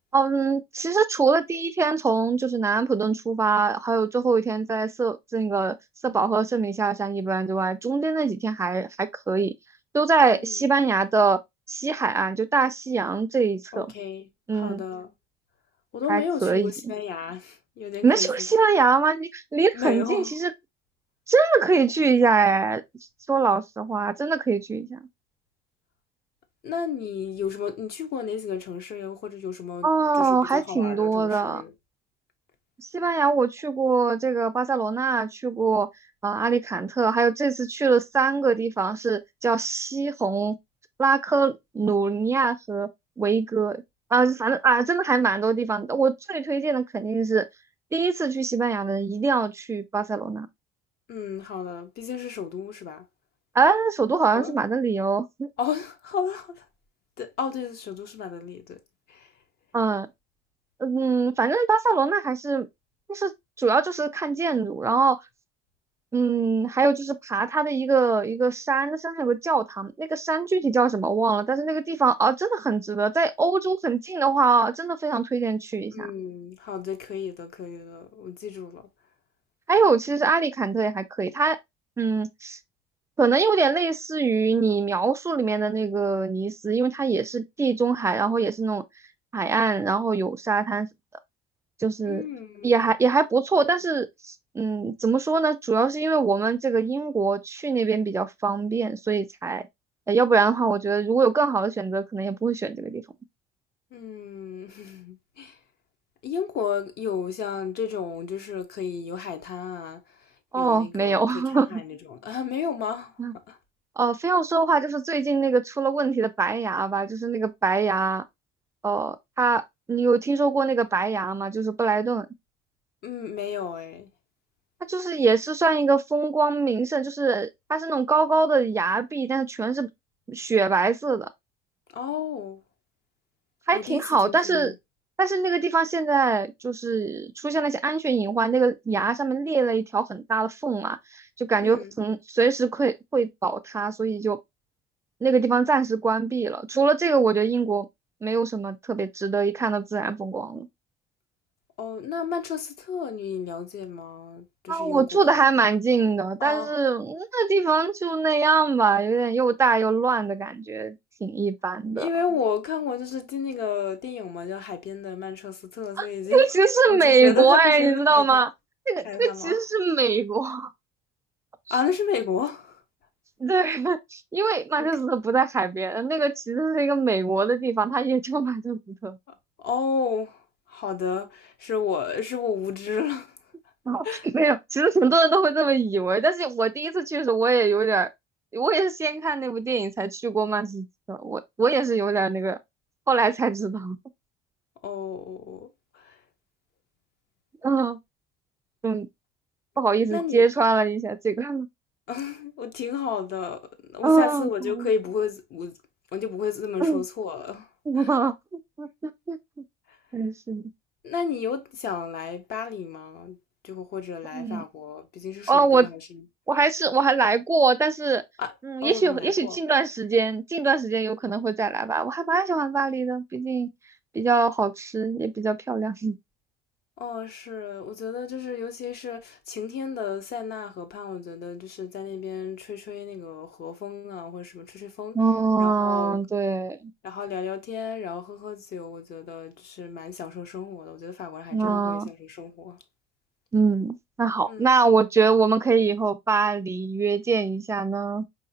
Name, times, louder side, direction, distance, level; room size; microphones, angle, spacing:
voice 1, 0.1-5.8 6.0-9.5 9.9-11.4 11.7-13.9 14.5-14.8 16.1-16.7 18.0-20.5 21.3-22.8 23.3-25.0 29.8-31.6 32.8-35.9 36.2-40.6 41.0-42.9 43.2-43.8 44.1-47.4 47.9-50.5 53.6-55.5 59.7-60.1 60.8-62.7 63.1-63.3 63.6-65.2 66.1-76.1 79.7-81.6 82.0-82.6 83.2-88.8 89.3-90.9 91.8-92.2 92.6-99.6 100.1-103.0 110.5-111.8 113.2-113.3 114.0-118.2 118.8-119.6 119.9-122.3 124.9-129.9 130.3-131.3 133.7-134.7 135.2-144.4 145.2-147.9 148.2-150.7 154.7-162.1 166.0-166.1 166.3-168.5 168.9-170.7 171.7-171.8 173.4-179.2 183.9-184.1 184.3-188.1 188.5-192.6 193.1-194.0 197.6-198.0 198.8-199.1 199.8-201.7 204.0-204.9 206.8-207.0 207.9-209.4 210.1-210.6 214.3-214.6 215.5-215.9 216.5-218.2 218.6-223.7 224.1-226.2 235.1-236.8 241.5-242.1 243.5-248.3, right 4 dB, 15° right, 0.3 m, -23 dB
voice 2, 10.3-10.6 13.7-15.1 15.9-18.5 19.7-20.3 26.6-29.9 30.2-31.7 51.1-53.0 54.3-54.5 55.6-56.7 57.2-58.8 59.1-59.3 75.9-78.9 92.0-92.9 103.9-105.6 106.2-110.0 110.5-113.1 113.5-113.6 123.0-124.1 131.9-132.6 133.7-134.8 141.6-141.9 151.8-155.5 156.4-156.7 161.9-166.4 166.9-168.4 169.0-169.6 171.7-172.8 174.8-174.9 179.3-183.4 184.0-184.3 194.8-196.2 200.1-200.4 202.1-205.8 206.1-207.7 207.9-208.1 209.9-210.0 211.0-213.4 213.6-216.2 218.4-218.5 218.8-219.6 227.0-235.2 235.6-236.2 237.0-242.8 244.5-244.7, left 7 dB, 50° left, 0.8 m, -32 dB
4.8 x 2.8 x 2.7 m
cardioid pair, 135°, 20 cm